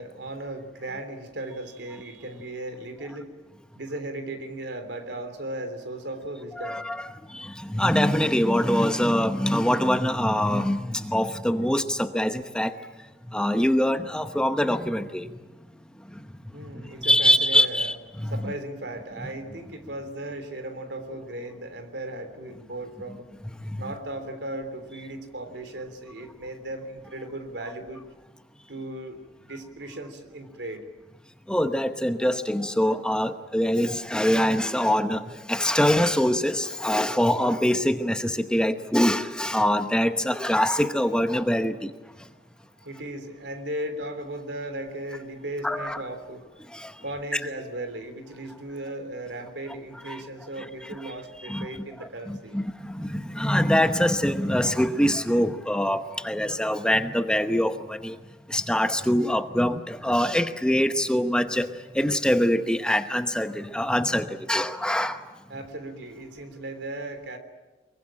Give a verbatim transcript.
On a grand historical scale, it can be a little disheartening, uh, but also as a source of uh, wisdom. Uh, definitely, what was uh, uh, what one uh, of the most surprising fact uh, you learned uh, from the documentary? Mm, it's a fascinating, uh, surprising fact. I think it was the sheer amount of uh, grain the empire had to import from North Africa to feed its populations. It made them incredible valuable to dispersions in trade. Oh, that's interesting. So, uh, reliance uh, reliance on uh, external sources uh, for a basic necessity like food. Uh, that's a classic uh, vulnerability. It is, and they talk about the like a debasement of carnage as well, eh, which leads to the uh, rampant inflation. So people lost their faith in the currency. Uh, that's a, sim- a slippery slope. Uh, I guess uh, when the value of money starts to uh, plummet, uh, it creates so much uh, instability and uncertainty. Uh, uncertainty. Absolutely, it seems like the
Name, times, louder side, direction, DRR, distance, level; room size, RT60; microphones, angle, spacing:
voice 1, 0.0-3.3 3.7-6.8 16.5-17.9 18.3-23.2 23.8-28.0 28.7-30.9 42.8-46.6 47.0-52.6 65.5-67.4, right 1 dB, 80° right, 8 dB, 3.3 m, -36 dB
voice 2, 6.6-7.1 7.3-12.7 13.3-15.3 17.0-18.4 31.5-41.9 45.6-46.0 46.7-46.9 50.1-50.2 51.5-51.7 52.3-58.2 58.5-61.7 61.9-65.2, equal, 5° left, 8 dB, 0.9 m, -24 dB
23.5 x 22.5 x 8.9 m, 1.2 s
head